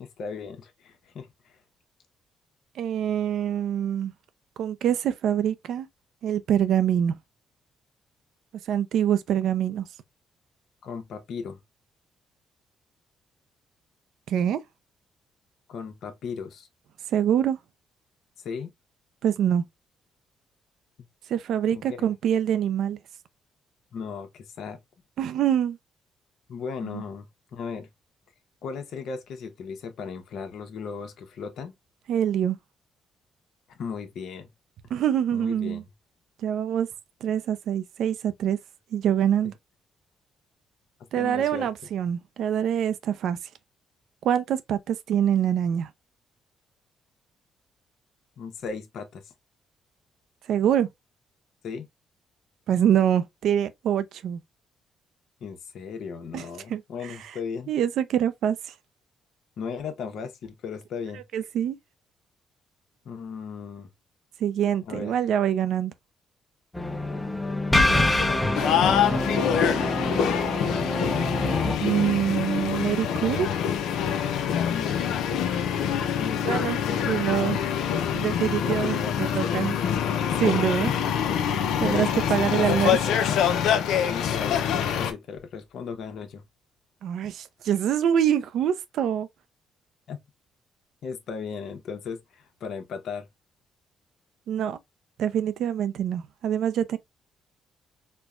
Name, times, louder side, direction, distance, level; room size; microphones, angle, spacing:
voice 1, 0.0-1.3 10.8-11.6 15.7-16.7 18.4-18.7 21.7-22.1 23.9-24.8 26.5-27.2 27.5-27.9 28.6-31.7 33.7-34.5 35.3-35.9 41.2-41.7 48.4-49.2 51.6-51.9 55.4-57.7 59.6-61.2 63.0-63.9 64.9-65.1 67.9-70.3 74.7-75.4 76.2-77.2 78.6-80.4 81.8-86.4 90.1-90.2 91.0-93.3, left 6 dB, 70° left, 0.9 m, -36 dB
voice 2, 2.8-4.1 4.6-5.9 6.2-7.1 8.7-9.9 14.3-14.6 17.1-17.6 19.2-19.6 21.3-23.0 25.2-25.8 26.8-27.0 32.1-32.6 34.9-35.8 36.4-36.9 37.2-38.6 38.9-39.5 41.1-43.4 44.2-45.9 50.5-50.9 52.7-54.4 56.3-56.4 56.7-57.2 57.7-58.6 61.3-61.8 64.4-65.9 71.8-73.5 76.4-76.8 77.0-77.6 78.1-79.8 80.4-80.9 81.8-83.0 87.0-89.3 94.5-94.8 95.2-97.0, right 9 dB, 75° right, 0.5 m, -25 dB
sound 1, 66.7-71.7, left 1 dB, 10° left, 0.6 m, -25 dB
sound 2, 68.5-85.1, left 8 dB, 85° left, 0.5 m, -25 dB
4.4 x 2.2 x 2.3 m
cardioid pair, 95°, 0 cm